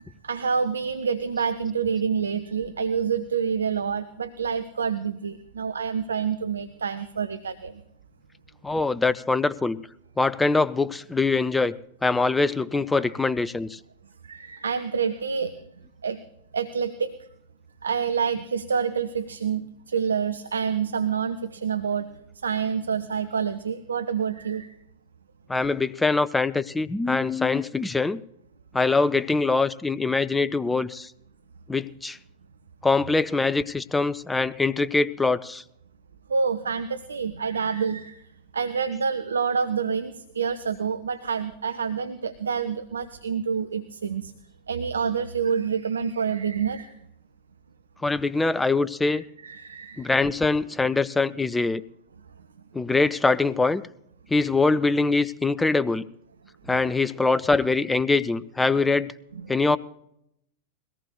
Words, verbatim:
I have been getting back into reading lately. I used to read a lot, but life got busy. Now I am trying to make time for it again. Oh, that's wonderful. What kind of books do you enjoy? I am always looking for recommendations. I am pretty ec- eclectic. I like historical fiction, thrillers, and some non fiction about science or psychology. What about you? I am a big fan of fantasy and science fiction. I love getting lost in imaginative worlds with complex magic systems and intricate plots. Oh, fantasy. I dabble. I read The Lord of the Rings years ago, but have, I haven't delved much into it since. Any authors you would recommend for a beginner? For a beginner, I would say Brandon Sanderson is a great starting point. His world building is incredible and his plots are very engaging. Have you read any of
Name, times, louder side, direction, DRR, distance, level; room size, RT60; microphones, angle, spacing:
voice 1, 0.2-7.8 14.2-15.5 16.0-16.2 16.5-17.1 17.8-22.1 22.4-24.7 36.3-38.2 38.5-44.3 44.7-46.9 49.1-50.1 59.4-59.6, right 6 dB, 70° right, 12 dB, 0.5 m, -27 dB
voice 2, 8.6-9.9 10.2-11.8 12.0-13.8 25.5-28.2 28.7-31.1 31.7-32.2 32.8-35.6 48.0-49.2 50.0-51.8 52.7-53.8 54.3-56.0 56.7-59.1 59.5-59.8, left 3 dB, 10° left, 17 dB, 0.4 m, -23 dB
21.5 x 17.5 x 2.4 m, 0.77 s
figure-of-eight pair, 90°, 0 cm